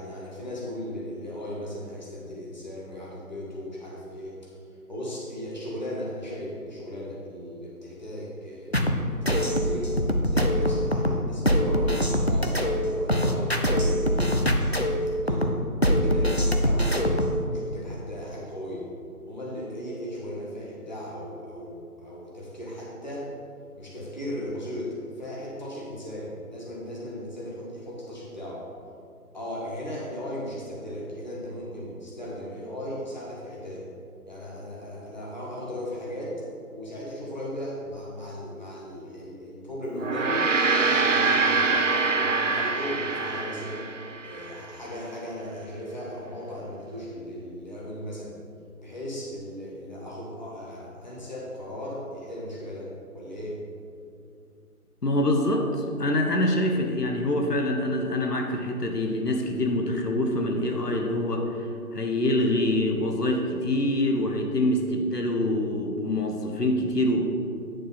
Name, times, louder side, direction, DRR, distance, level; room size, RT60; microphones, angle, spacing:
voice 1, 0.0-4.4 4.9-12.0 12.2-15.5 15.9-17.1 17.5-18.9 19.3-23.3 23.8-28.6 29.3-33.8 34.3-36.4 36.7-40.5 40.8-43.9 44.2-48.3 48.8-53.6, equal, 30° left, -6 dB, 1.6 m, -37 dB
sound 1, 8.7-17.4, equal, 45° left, 0.5 m, -23 dB
Gong, 39.9-44.6, right 3 dB, 55° right, 0.5 m, -24 dB
voice 2, 55.0-55.6 56.0-61.7 61.9-67.3, left 1 dB, 90° left, 2 dB, 1.3 m, -25 dB
9.3 x 6.6 x 4.1 m, 2.4 s
figure-of-eight pair, 170°, 46 cm